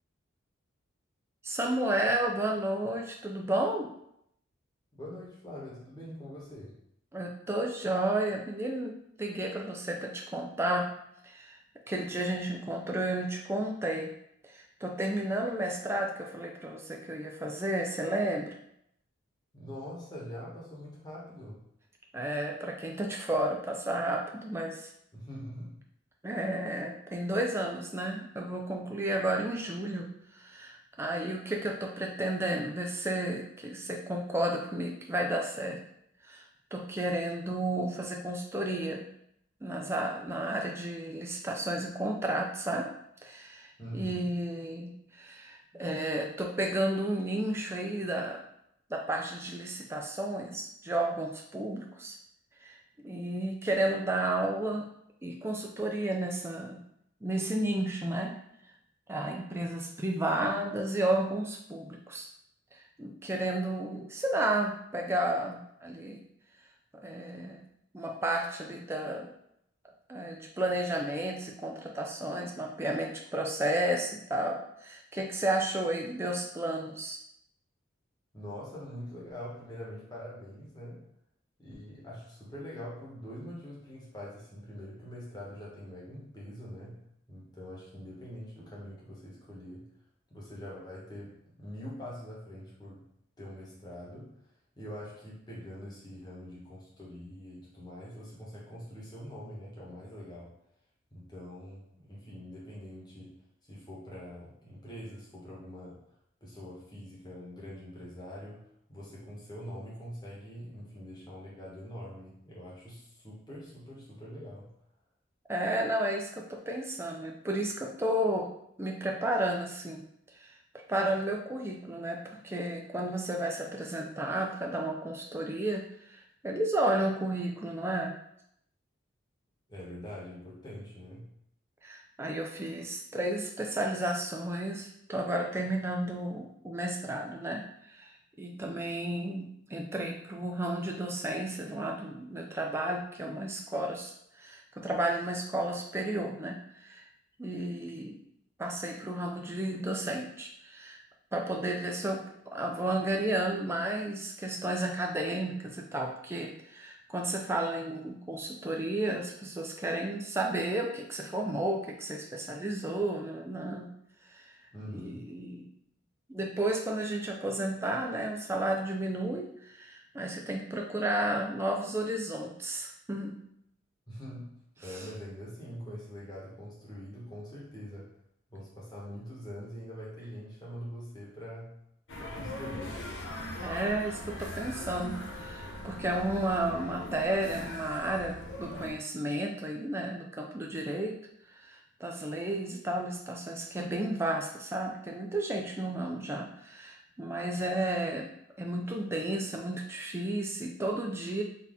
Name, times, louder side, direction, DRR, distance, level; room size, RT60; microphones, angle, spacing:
voice 1, 1.4-3.9 7.1-8.9 9.2-10.9 11.2-11.6 11.9-14.1 14.5-18.6 22.1-24.9 26.2-35.8 36.2-39.0 39.6-42.9 43.2-48.4 48.9-52.2 52.6-54.9 55.2-56.8 57.2-58.3 59.1-62.3 63.0-66.2 67.0-67.6 67.9-69.3 70.1-77.2 115.5-118.5 118.8-120.0 120.4-120.6 120.9-128.1 131.8-138.1 138.4-144.1 144.4-147.0 147.4-148.1 148.6-151.0 151.3-163.9 164.3-164.5 164.9-165.7 166.3-173.4 183.6-191.1 191.5-201.4, right 1 dB, 10° right, 1 dB, 0.4 m, -32 dB
voice 2, 4.9-6.7 19.5-21.6 25.1-25.7 43.8-44.3 78.3-81.0 81.6-87.0 87.3-89.9 90.3-93.0 93.4-94.3 94.8-100.5 101.1-103.3 103.7-106.0 106.4-108.6 108.9-114.7 129.7-131.3 164.7-165.3 174.1-174.5 174.8-178.1 178.5-181.7 182.2-183.0, equal, 20° left, -6 dB, 1.2 m, -44 dB
sound 1, 182.1-188.9, left 1 dB, 65° left, 0.8 m, -40 dB
4.1 x 2.8 x 3.6 m, 0.74 s
head